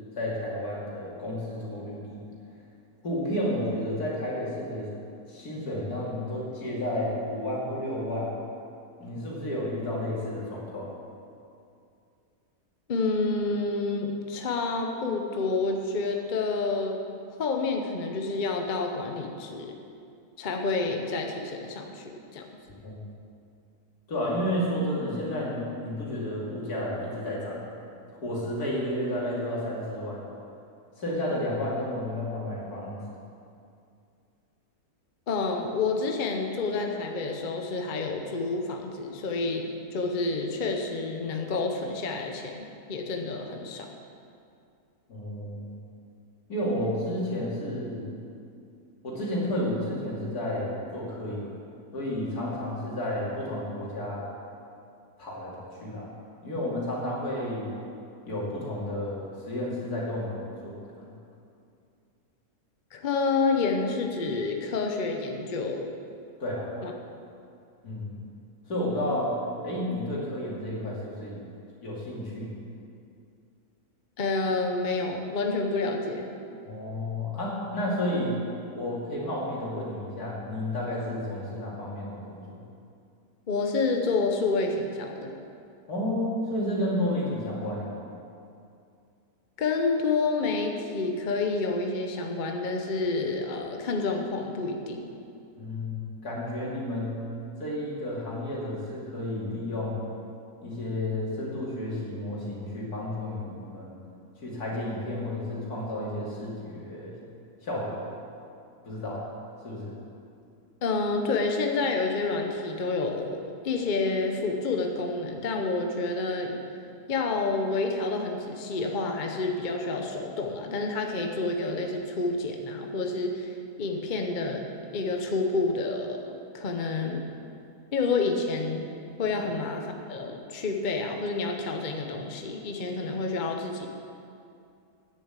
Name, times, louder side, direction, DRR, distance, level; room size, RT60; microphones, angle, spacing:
voice 1, 0.1-2.2 3.0-4.9 5.3-8.3 9.0-10.9 22.8-23.1 24.1-27.7 28.1-30.2 31.0-33.0 45.1-45.8 46.5-48.1 49.0-51.5 51.9-54.3 55.2-56.1 56.4-57.7 58.3-61.1 66.4-66.7 67.8-68.2 68.7-69.3 69.6-71.4 71.8-72.5 76.6-78.4 78.7-82.6 85.9-87.9 95.6-97.2 97.6-100.0 100.6-104.0 104.4-107.1 107.6-108.0 108.8-109.2 109.6-109.9 129.3-129.4, left 1 dB, 75° left, -5 dB, 3.0 m, -31 dB
voice 2, 12.9-17.0 17.4-19.8 20.4-22.5 35.3-43.9 62.9-65.9 66.8-66.9 74.2-76.3 83.5-85.4 89.6-95.1 110.8-116.6 117.1-123.5 123.8-124.7 124.9-127.3 127.9-128.9 129.2-133.9, left 3 dB, 40° left, 3 dB, 0.8 m, -29 dB
9.9 x 7.0 x 8.1 m, 2.5 s
omnidirectional pair, 1.6 m